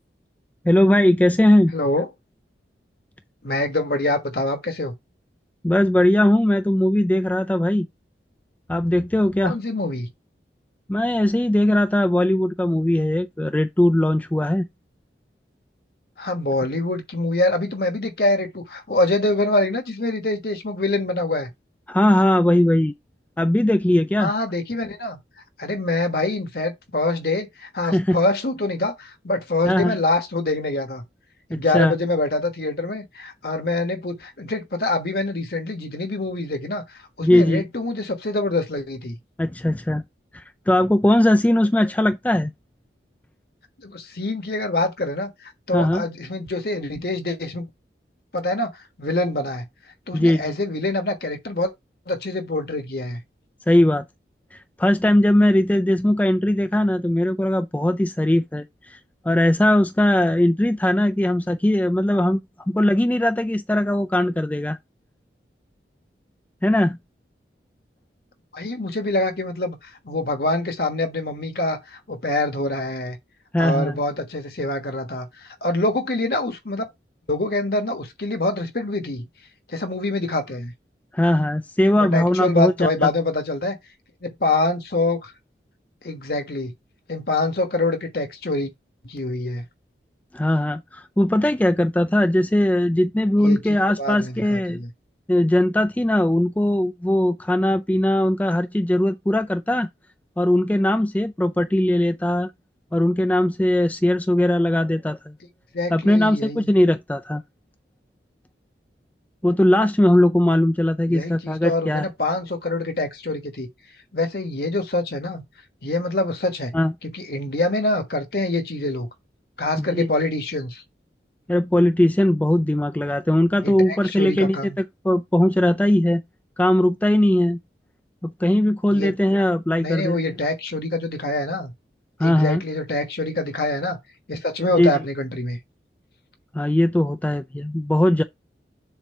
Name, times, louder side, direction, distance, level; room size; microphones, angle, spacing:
voice 1, 0.6-1.7 5.6-7.9 8.7-9.6 10.9-14.7 21.9-22.9 23.4-24.3 27.8-28.2 29.6-30.0 31.5-32.0 37.2-37.6 39.4-40.0 40.3-42.5 45.7-46.0 50.1-50.5 53.7-54.0 54.5-59.0 59.3-62.4 62.7-64.8 66.6-67.0 73.5-74.0 81.1-82.7 90.3-94.8 95.3-99.9 100.4-102.5 102.9-105.3 105.9-107.4 109.4-112.0 116.7-116.9 119.8-120.1 121.5-126.2 126.6-127.6 128.2-130.2 132.2-132.6 134.8-134.9 136.5-138.2, left 1 dB, 10° left, 0.3 m, -19 dB
voice 2, 1.7-2.1 3.4-4.9 9.4-10.1 16.2-21.5 24.2-25.2 25.6-31.0 31.5-39.2 43.8-45.3 45.7-47.7 48.3-48.7 49.0-49.7 50.1-51.7 52.1-53.2 68.5-69.8 70.0-73.2 73.6-76.9 77.3-79.3 79.7-80.7 82.0-83.8 84.2-85.3 86.0-86.7 87.1-88.7 89.0-89.6 93.4-94.9 105.7-106.7 111.1-113.7 114.1-115.4 115.8-116.7 117.0-119.1 119.6-120.8 123.6-124.8 128.9-129.1 129.8-131.7 132.2-134.0 134.3-135.6, left 2 dB, 55° left, 1.3 m, -25 dB
7.1 x 2.8 x 5.5 m
head